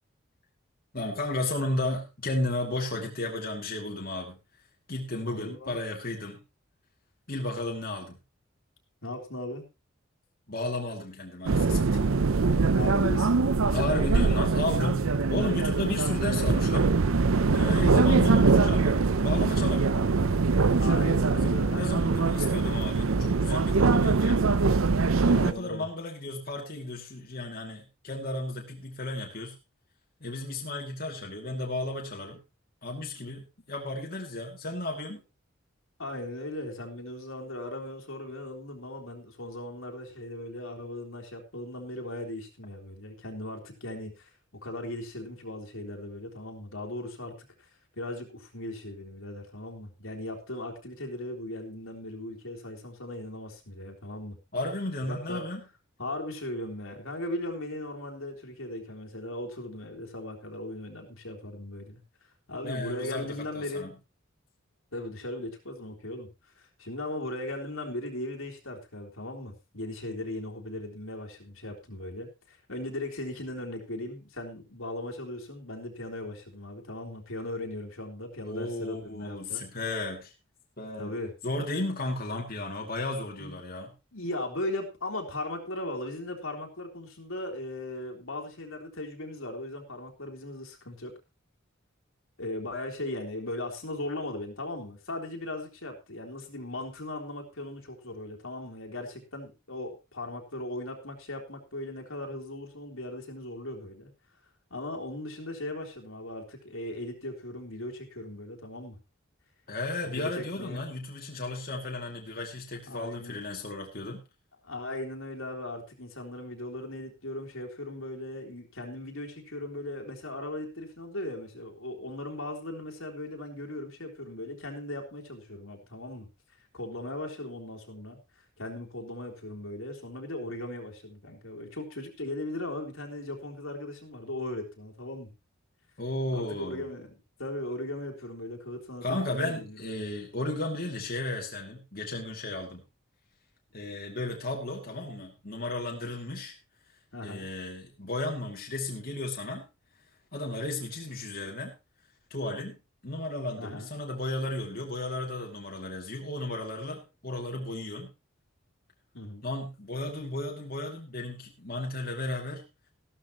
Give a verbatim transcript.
Lan kanka sonunda kendime boş vakitte yapacağım bir şey buldum abi. Gittim bugün Allah. paraya kıydım. Bil bakalım ne aldım. Ne yaptın abi? Bağlama aldım kendime anasını satayım. Harbi misin? Harbi diyorum lan ne yaptım? Oğlum YouTube'da bir sürü ders almış lan. Ee, bağlama kuracağım. Bağlama çalamıyorum. Ne zamandır istiyordum abi. Çok güzel bir hobi oluyor. O kadar mangala gidiyoruz, partiye gidiyoruz. Şu, yani hani kendi aramızda piknik falan yapıyoruz. E bizim İsmail gitar çalıyor. Ben de bağlama çalarım. Abi mis gibi yapar gideriz ya. Sen ne yapıyorsun? Aynen öyle. Sen beni uzun zamandır aramıyorsun sonra bir alındım ama ben son zamanlarda şeyde böyle arabalarından şey yapmadığımdan beri bayağı değiştim ya böyle. Kendim artık yani o kadar geliştirdim ki bazı şeylerde böyle, tamam mı? Daha doğrusu artık birazcık ufum gelişiyor benim birader, tamam mı? Yani yaptığım aktiviteleri bu geldiğinden beri bu ülkeye saysam sana inanamazsın bile ya, tamam mı? Harbi mi diyorsun lan ne Hatta yapıyorsun? harbi söylüyorum ya. Kanka biliyorum beni normalde Türkiye'deyken mesela oturdum evde sabaha kadar oyun oynardım şey yapardım böyle. Abi He, buraya uzaktık geldiğimden hatta beri sana. tabii dışarı bile çıkmasın okey oğlum. Şimdi ama buraya geldiğimden beri devir değişti artık abi, tamam mı? Yeni şeyleri, yeni hobiler edinmeye başladım. Şey yaptım böyle. Önce direkt seninkinden örnek vereyim. Sen bağlama çalıyorsun. Ben de piyanoya başladım abi, tamam mı? Piyano öğreniyorum şu anda. Piyano dersleri alıyorum Oo hayatımda. süper. Tabii. Zor değil mi kanka lan piyano? Bayağı zor diyorlar ya. Ya böyle ama parmaklara bağlı. Bizim de parmaklar konusunda e, bazı şeylerde tecrübemiz var. O yüzden parmaklar bizim hızlı sıkıntı yok. E, bayağı şey yani böyle aslında zorlamadı beni, tamam mı? Sadece birazcık şey yaptı. Yani nasıl diyeyim, mantığını anlamak piyanonu çok zor öyle, tamam mı? Ya gerçekten o parmakları oynatmak şey yapmak böyle ne kadar hızlı olursan ol bir yerde seni zorluyor böyle. Ama onun dışında şeye başladım abi artık e, edit yapıyorum, video çekiyorum böyle, tamam mı? He bir Video ara diyordun lan çekmeye YouTube için çalışacağım falan hani birkaç iş teklifi aldım aynen. freelance olarak diyordun. Aynen öyle abi, artık insanların videolarını editliyorum şey yapıyorum böyle, kendim video çekiyorum böyle, mesela araba editleri falan oluyor ya, mesela o, onların bazılarını mesela böyle ben görüyorum şey yapıyorum böyle, kendim de yapmaya çalışıyorum abi, tamam mı? Kodlamaya başladım ondan sonra, kendim kodlama yapıyorum böyle, sonra bir de origamiye başladım kanka, böyle çok çocukça gelebilir ama bir tane Japon kız arkadaşım vardı, o öğretti bana, tamam mı? Artık Oo. origami, tabii origami yapıyorum böyle, kağıt sanatını Kanka falan ben öğreniyorum. e, origami değil de şeye heveslendim. Geçen gün şey aldım. E, böyle tablo tamam mı? Numaralandırılmış. E, Aha. boyanmamış resim geliyor sana. Adamlar resmi çizmiş üzerine. Tuvalin numaralandırmış. Aha. Sana da boyaları yolluyor. Boyalarda da numaralar yazıyor. O numaralarla oraları boyuyorsun. Hı hı. Lan boyadım boyadım boyadım. Benimki maniterle beraber.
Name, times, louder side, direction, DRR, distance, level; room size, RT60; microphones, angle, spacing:
voice 1, 0.9-4.4 4.9-6.4 7.3-8.2 10.5-12.1 12.4-12.5 13.7-16.9 17.2-20.2 21.3-24.4 25.2-29.6 30.2-32.4 32.8-35.2 54.5-55.6 62.6-63.3 63.5-63.9 78.4-80.3 80.8-81.1 81.4-83.9 109.7-114.2 136.0-136.8 139.0-142.8 143.7-146.5 147.2-149.7 150.3-151.7 152.3-152.8 153.0-158.1 159.4-162.6, left 2 dB, 45° left, 0 dB, 2.5 m, -34 dB
voice 2, 5.2-5.8 9.0-9.7 12.7-13.5 18.1-18.2 20.7-22.3 25.3-25.9 36.0-44.3 44.6-47.7 47.9-54.4 55.1-55.4 56.0-62.0 62.5-63.9 64.9-66.3 66.6-79.6 81.0-81.3 83.4-83.6 84.1-91.1 92.4-104.1 104.7-109.0 110.1-110.8 112.9-113.4 114.6-126.3 126.7-128.2 128.6-135.3 136.3-137.1 137.4-140.3 147.1-147.5 153.6-153.9 159.1-159.5, left 1 dB, 85° left, 0 dB, 3.5 m, -38 dB
Teufelsberg ambient sounds, 11.5-25.5, right 4 dB, 85° right, 0.7 m, -23 dB
15.0 x 12.5 x 3.0 m, 0.27 s
head